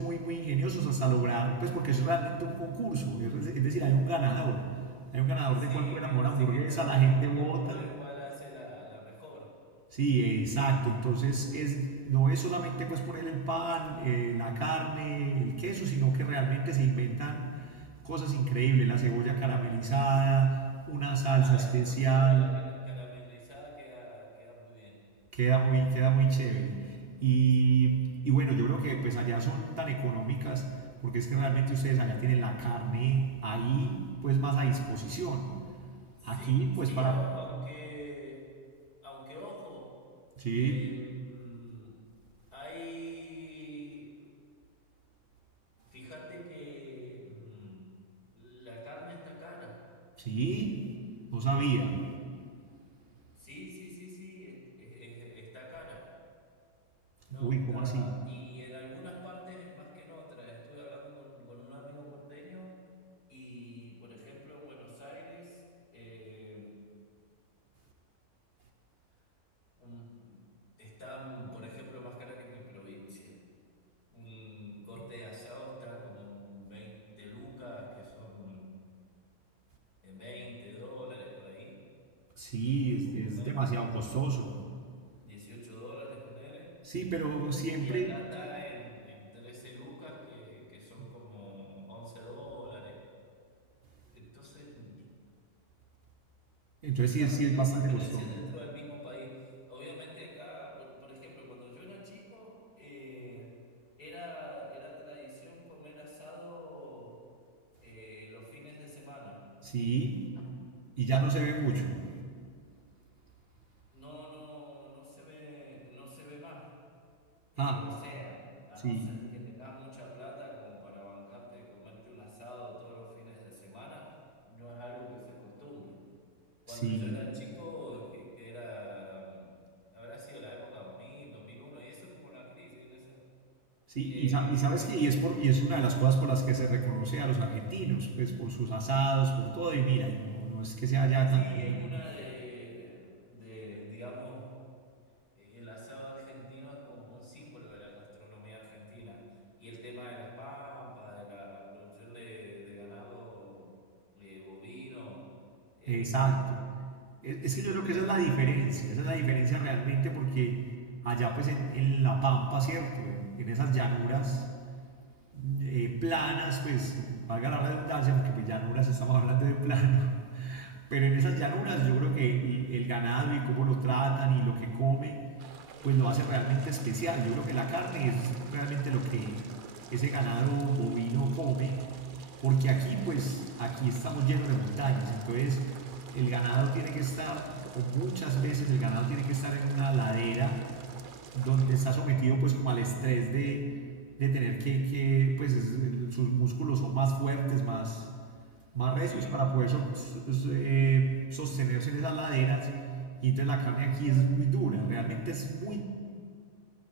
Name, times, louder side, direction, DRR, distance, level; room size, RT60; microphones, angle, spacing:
voice 1, 0.0-4.7 5.1-7.9 9.9-22.6 25.3-28.0 28.2-30.7 31.0-35.6 36.2-37.2 40.4-40.9 50.2-50.8 51.3-52.0 57.3-58.1 82.4-84.6 86.8-88.1 96.8-98.3 109.6-110.2 111.0-112.0 117.6-117.8 118.8-119.1 126.7-127.2 133.9-141.9 155.9-156.6 157.2-160.7 161.0-164.5 165.3-175.2 175.8-179.4 179.9-181.8 182.4-185.7 186.1-190.6 191.3-193.6 194.2-198.1 198.7-202.8 203.2-205.8, right 5 dB, 45° right, 3 dB, 1.0 m, -29 dB
voice 2, 5.6-9.5 21.4-25.0 36.3-38.5 39.0-39.9 40.6-42.0 42.5-44.2 45.9-47.9 48.3-49.9 53.4-56.1 57.3-62.7 63.3-65.6 65.9-66.8 69.8-70.4 70.8-73.4 74.1-78.7 80.0-81.8 82.8-83.7 85.2-86.8 87.8-93.0 94.1-95.1 97.2-103.6 104.0-107.3 107.8-109.5 113.9-116.7 117.5-124.1 124.4-126.0 126.7-129.6 129.9-133.2 134.1-135.0 141.3-144.5 145.4-149.3 149.6-153.8 154.1-155.3 155.8-156.4 157.4-158.2 191.4-192.4 199.0-199.4 204.1-204.3, equal, 90° left, -4 dB, 3.7 m, -46 dB
sound 1, 175.4-191.9, right 7 dB, 70° right, 1.1 m, -49 dB
13.0 x 8.2 x 6.5 m, 2.1 s
omnidirectional pair, 1.6 m